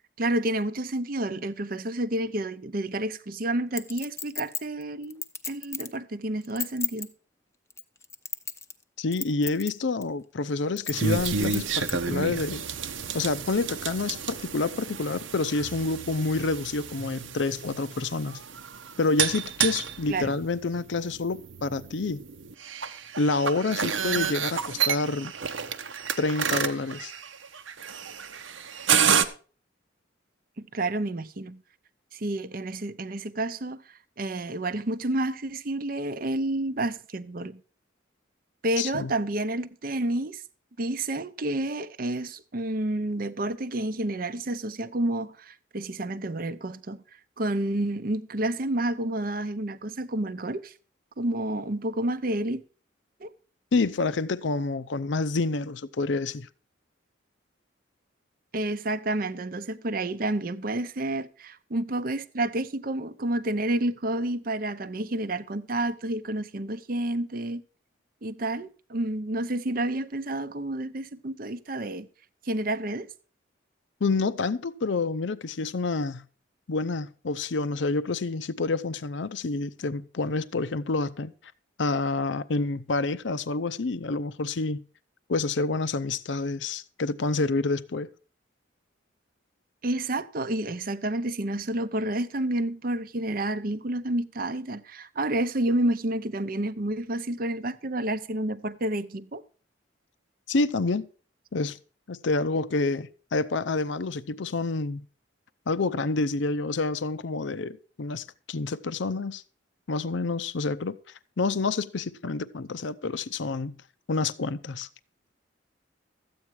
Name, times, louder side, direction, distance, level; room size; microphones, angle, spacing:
voice 1, 0.2-7.1 20.1-20.3 30.6-31.6 32.1-37.6 38.6-40.4 40.8-47.0 47.4-50.7 51.2-52.6 53.2-53.3 58.5-67.6 68.2-72.1 72.4-73.1 89.8-99.4, right 1 dB, 45° right, 0.7 m, -30 dB
Chink clink, 3.8-6.0 6.4-7.1 7.7-8.8 9.1-9.7 10.0-10.1 10.8-12.0 12.5-12.6, left 6 dB, 15° left, 0.6 m, -33 dB
voice 2, 9.0-12.6 13.1-18.4 19.0-22.2 23.2-25.3 26.2-27.1 38.8-39.1 53.7-56.5 74.0-76.3 76.7-81.3 81.8-84.8 85.3-88.1 100.5-101.1 101.5-101.8 102.1-105.0 105.7-109.4 109.9-111.0 111.4-113.8 114.1-114.9, left 3 dB, 70° left, 0.6 m, -28 dB
sound 1, 10.9-29.3, right 7 dB, 85° right, 0.9 m, -30 dB
13.5 x 8.7 x 4.7 m
head